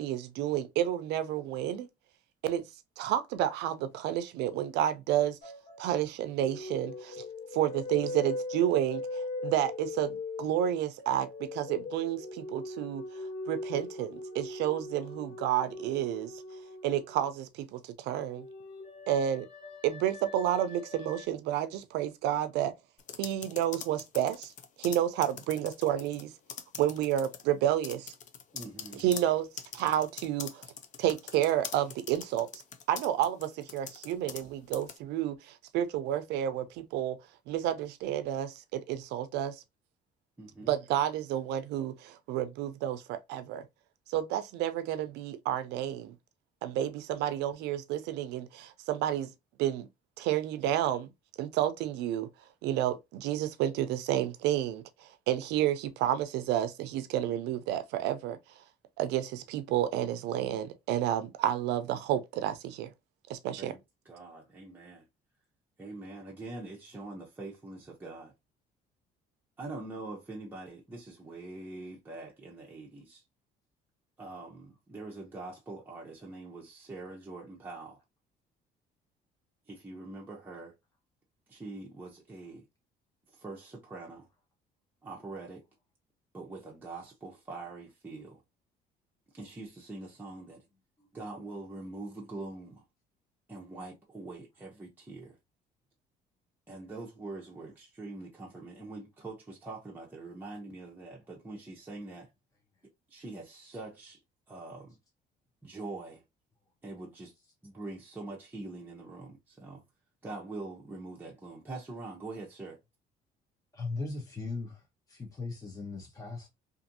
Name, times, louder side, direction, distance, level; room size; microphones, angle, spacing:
voice 1, 0.0-1.9 2.4-2.6 3.0-5.4 5.8-7.2 7.5-13.0 13.5-16.3 16.8-18.4 19.1-19.5 19.8-22.7 23.2-24.5 24.8-26.3 26.8-28.1 29.0-29.5 29.7-30.6 31.0-32.6 32.9-37.2 37.5-39.6 40.7-43.6 44.1-46.1 46.6-49.3 49.6-49.9 50.2-51.1 51.4-52.3 52.6-58.4 59.0-62.9 63.3-63.7, right 11 dB, 85° right, 0.5 m, -30 dB
sound 1, 5.4-6.0 6.3-17.3 18.2-21.3, left 3 dB, 75° left, 1.1 m, -41 dB
sound 2, 23.0-26.2 26.5-27.4 27.8-34.5 34.7-35.0, left 7 dB, 45° left, 0.5 m, -43 dB
voice 2, 28.5-29.0 40.4-40.7 63.6-65.1 65.8-68.3 69.6-73.2 74.2-78.0 79.7-80.7 81.5-82.7 83.3-84.3 85.0-85.6 86.3-88.4 89.3-90.6 91.1-92.8 93.5-95.4 96.7-102.3 103.1-104.2 104.5-105.0 105.6-106.2 106.8-107.3 107.6-109.8 110.2-112.8, right 2 dB, 10° right, 0.7 m, -44 dB
voice 3, 113.7-114.8 115.1-116.5, left 3 dB, 20° left, 0.8 m, -38 dB
2.6 x 2.6 x 2.6 m
cardioid pair, 110°, 17 cm